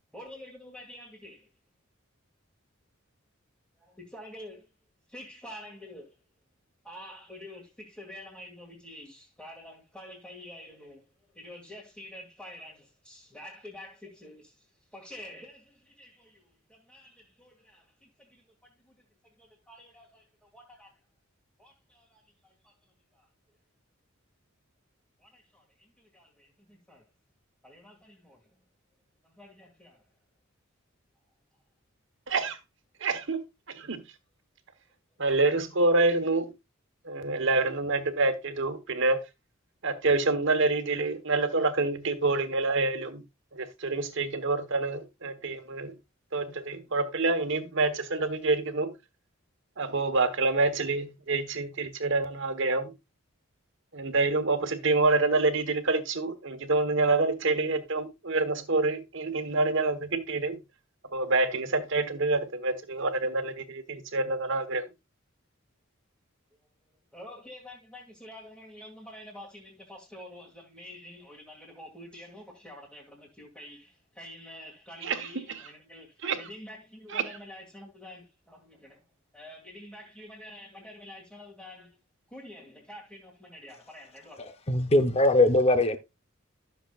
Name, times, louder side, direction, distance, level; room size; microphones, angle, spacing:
voice 1, 0.1-1.5 3.8-4.7 5.1-6.2 6.8-19.0 19.4-21.0 21.6-22.7 23.1-23.3 25.2-27.1 27.6-28.6 29.2-30.0 67.1-79.0 79.3-82.0 82.3-84.5, left 1 dB, 5° left, 2.2 m, -48 dB
voice 2, 32.3-32.6 33.0-33.4 33.7-34.0 35.2-36.5 37.0-39.2 39.8-43.2 43.5-45.9 46.3-48.9 49.8-52.9 53.9-60.6 61.1-64.8 75.0-75.3 76.2-76.4 77.1-77.2, right 3 dB, 60° right, 1.3 m, -27 dB
voice 3, 84.7-86.0, left 2 dB, 30° left, 1.0 m, -21 dB
13.0 x 6.9 x 2.5 m
head